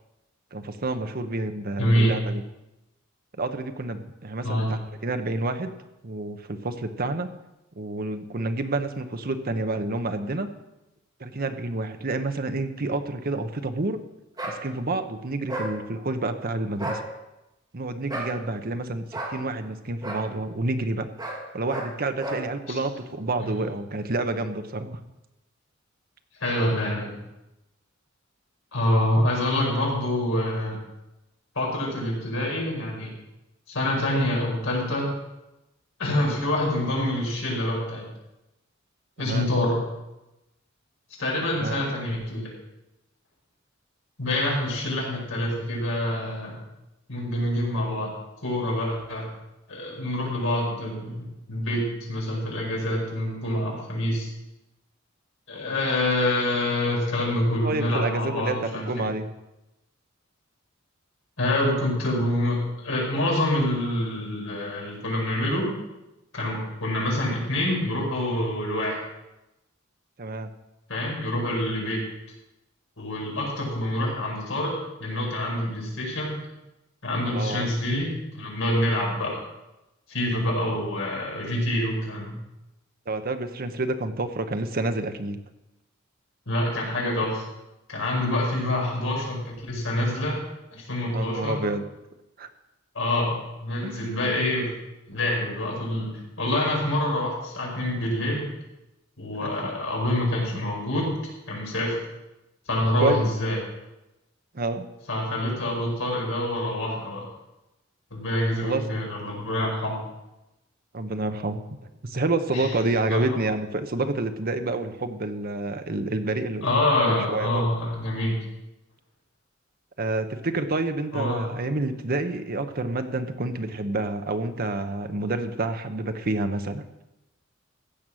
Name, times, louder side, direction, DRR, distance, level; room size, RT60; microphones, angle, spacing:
voice 1, 0.5-2.4 3.4-5.7 6.0-7.3 7.8-10.5 11.2-14.0 14.5-17.0 17.7-21.1 21.5-25.0 39.2-39.5 41.6-41.8 57.6-59.3 70.2-70.5 77.3-77.7 83.1-85.4 88.5-88.7 91.1-91.8 92.4-92.5 93.8-94.1 99.4-99.7 100.5-100.6 103.0-103.3 104.5-104.9 108.6-108.8 110.9-111.6 112.0-116.7 117.0-117.7 120.0-126.9, right 2 dB, 45° right, 8 dB, 1.0 m, -29 dB
voice 2, 1.8-2.2 4.4-4.7 22.7-22.8 23.4-23.6 26.4-27.2 28.7-30.8 31.5-33.1 33.7-35.1 36.0-38.1 39.2-39.9 41.2-42.5 44.2-46.6 47.1-48.1 48.4-49.3 49.7-54.3 55.5-59.1 61.4-65.7 66.3-69.0 70.9-72.0 73.0-76.4 77.0-79.4 80.1-82.4 86.4-87.4 87.9-90.4 90.7-91.6 92.9-93.3 93.6-94.7 95.1-98.5 99.2-101.2 101.5-102.0 102.7-103.6 105.1-107.2 108.1-110.0 112.5-112.7 113.0-113.3 116.6-118.4 121.1-121.5, left 1 dB, 70° left, -2 dB, 5.1 m, -26 dB
sound 1, 14.4-14.6 15.5-15.7 16.7-17.0 18.1-18.3 19.1-19.4 20.0-20.2 21.2-21.4 21.7-21.9 22.2-22.4, right 1 dB, 20° right, 2.5 m, -32 dB
15.5 x 7.3 x 6.2 m, 0.95 s
head